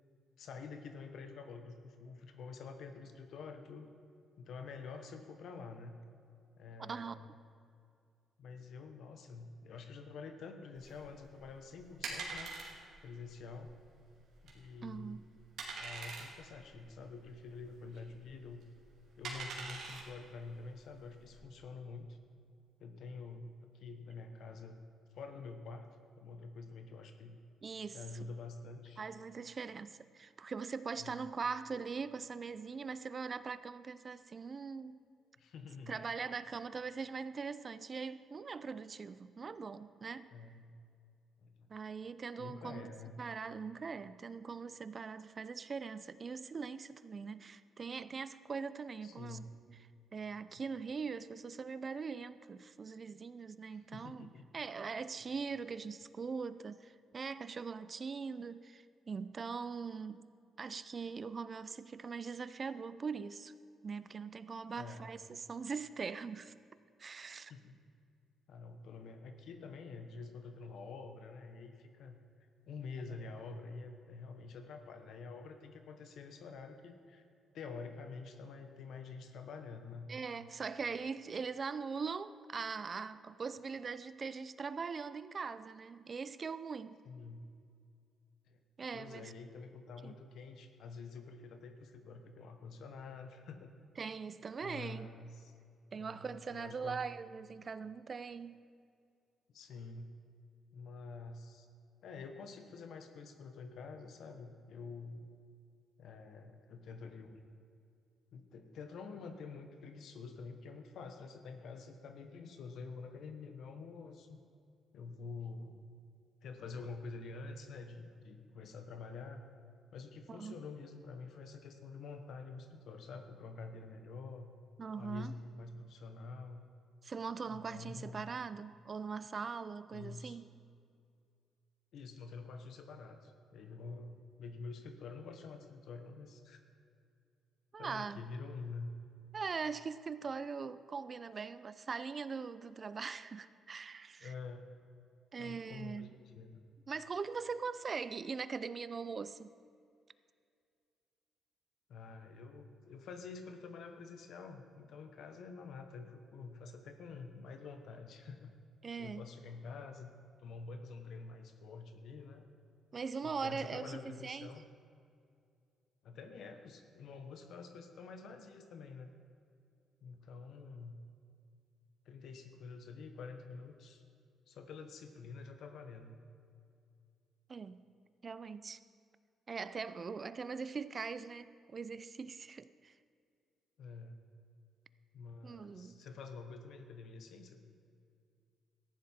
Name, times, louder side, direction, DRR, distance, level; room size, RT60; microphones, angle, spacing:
voice 1, 0.4-3.9 4.4-6.0 6.6-7.3 8.4-12.5 13.0-13.7 14.4-15.2 15.8-18.6 19.2-22.2 22.8-24.8 25.1-25.9 26.2-27.4 27.9-29.0 31.0-31.2 35.4-36.0 40.3-40.7 41.4-41.7 42.4-43.2 49.0-49.5 50.5-50.6 53.7-54.5 64.7-65.1 67.5-67.8 68.5-77.2 77.5-80.1 87.0-87.5 88.5-88.6 88.9-93.7 94.6-95.6 95.9-97.0 99.5-100.1 100.7-101.7 102.0-105.3 106.0-107.4 108.3-114.4 114.9-115.8 116.4-119.4 119.9-124.5 125.0-126.7 127.5-128.2 129.9-130.4 131.9-136.6 137.8-138.9 144.2-144.7 145.4-146.6 151.9-158.5 159.0-162.5 163.2-164.6 166.0-169.1 170.0-171.0 172.0-174.0 174.5-176.2 183.8-184.2 185.1-187.6, left 4 dB, 70° left, 7 dB, 1.0 m, -48 dB
voice 2, 6.8-7.2 14.8-15.2 27.6-28.3 29.0-35.0 35.9-40.3 41.7-42.9 43.2-49.9 50.1-60.2 60.6-63.5 63.8-66.5 67.0-67.5 80.1-87.0 88.8-89.3 90.0-90.1 94.0-95.1 95.9-98.6 120.3-120.6 124.8-125.3 127.0-130.4 137.7-138.2 139.3-144.3 145.3-146.1 146.9-149.5 158.8-159.3 162.9-164.5 177.5-177.8 178.2-178.8 179.5-182.9 185.4-186.0, right 5 dB, 40° right, 14 dB, 0.5 m, -41 dB
sound 1, 10.8-21.4, right 4 dB, 70° right, 2.4 m, -46 dB
14.5 x 10.5 x 4.3 m, 2.3 s
cardioid pair, 90°, 0 cm